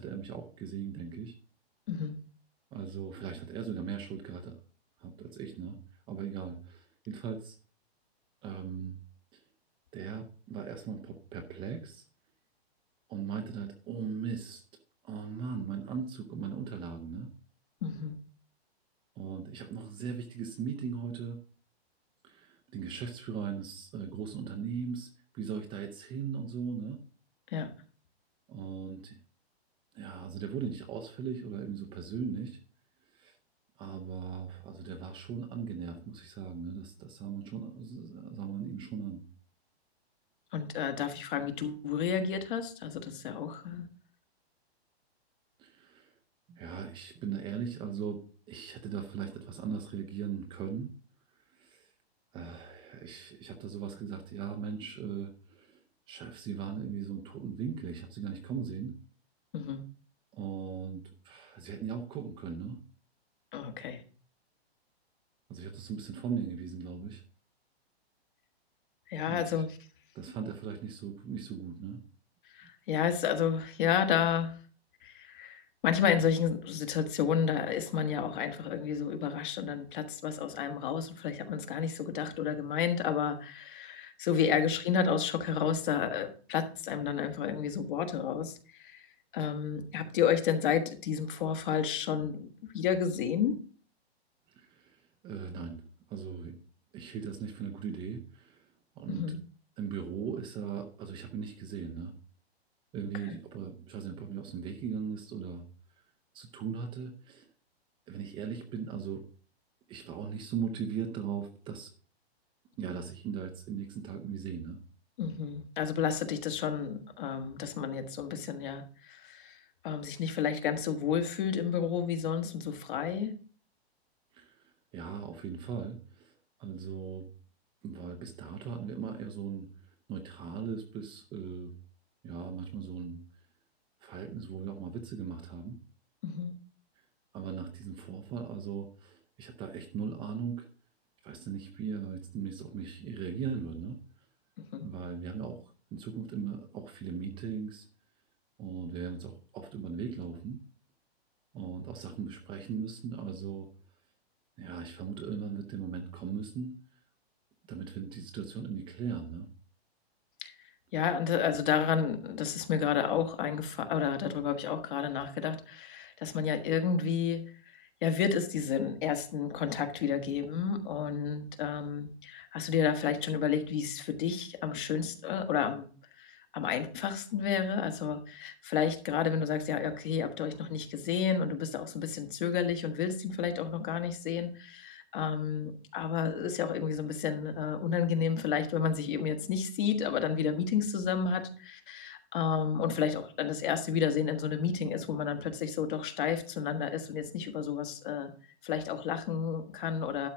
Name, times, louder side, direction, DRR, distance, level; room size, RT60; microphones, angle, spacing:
voice 1, 0.0-1.3 2.7-4.5 5.0-5.8 6.1-7.6 8.4-9.0 9.3-9.4 9.9-12.0 13.1-14.6 15.0-17.3 19.2-21.4 22.2-25.1 25.3-27.0 28.5-29.2 29.9-32.6 33.1-33.4 33.8-39.2 45.6-46.1 46.5-48.2 48.5-50.9 51.5-51.9 52.3-55.8 56.1-59.0 60.3-62.8 65.5-67.2 69.3-69.6 70.1-72.0 94.5-95.8 96.1-96.6 96.9-98.7 99.0-99.4 99.8-102.1 102.9-105.6 106.0-106.1 106.3-107.5 108.1-109.2 109.9-111.9 112.8-114.8 124.3-126.3 126.6-127.3 127.8-129.7 130.1-131.7 132.2-133.2 134.0-135.8 137.3-140.7 141.2-144.0 144.8-145.6 145.9-147.9 148.6-150.6 151.5-153.7 154.6-156.7 157.7-159.5, right 7 dB, 15° right, 5 dB, 0.6 m, -38 dB
voice 2, 17.8-18.2 27.5-27.7 40.5-43.9 59.5-59.8 63.5-64.0 69.1-69.7 72.5-74.5 75.0-89.0 89.3-92.5 92.7-93.5 99.1-99.4 115.2-119.6 119.8-123.3 136.2-136.5 144.7-144.9 160.4-160.5 160.9-167.4 167.7-175.9 176.2-198.3 198.6-200.3, left 7 dB, 50° left, 7 dB, 1.5 m, -31 dB
11.5 x 4.3 x 6.1 m, 0.41 s
hypercardioid pair, 145°, 33 cm